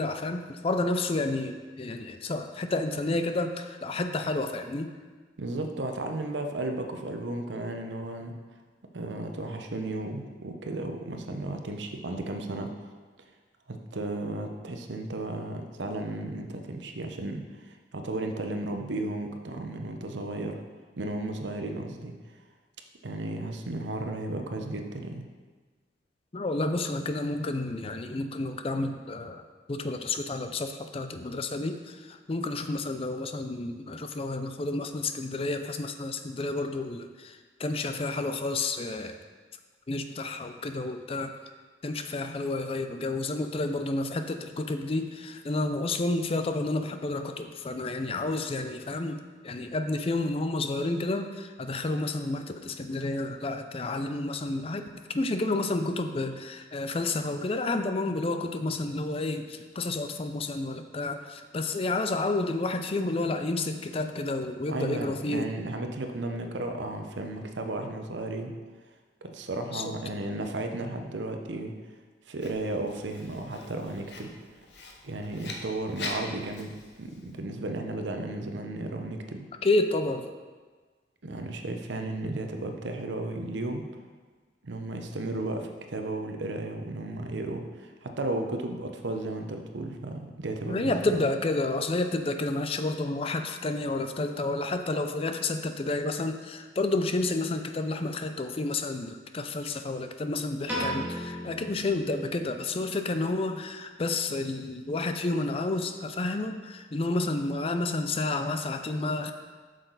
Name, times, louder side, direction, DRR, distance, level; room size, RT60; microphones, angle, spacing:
voice 1, 0.0-4.9 26.3-39.2 39.9-41.3 41.8-65.5 69.7-69.9 79.6-80.3 90.7-109.3, left 2 dB, 30° left, 7 dB, 0.4 m, -30 dB
voice 2, 5.4-8.4 8.9-12.7 13.7-20.6 21.0-22.1 23.0-25.3 64.7-68.5 69.2-71.7 72.3-74.3 75.0-79.4 81.2-83.8 84.6-91.2, right 2 dB, 85° right, 5 dB, 0.8 m, -34 dB
Writing, 72.4-77.4, left 3 dB, 75° left, 1.0 m, -43 dB
Piano, 100.7-102.9, equal, 10° right, 2.2 m, -35 dB
7.9 x 6.5 x 4.0 m, 1.4 s
head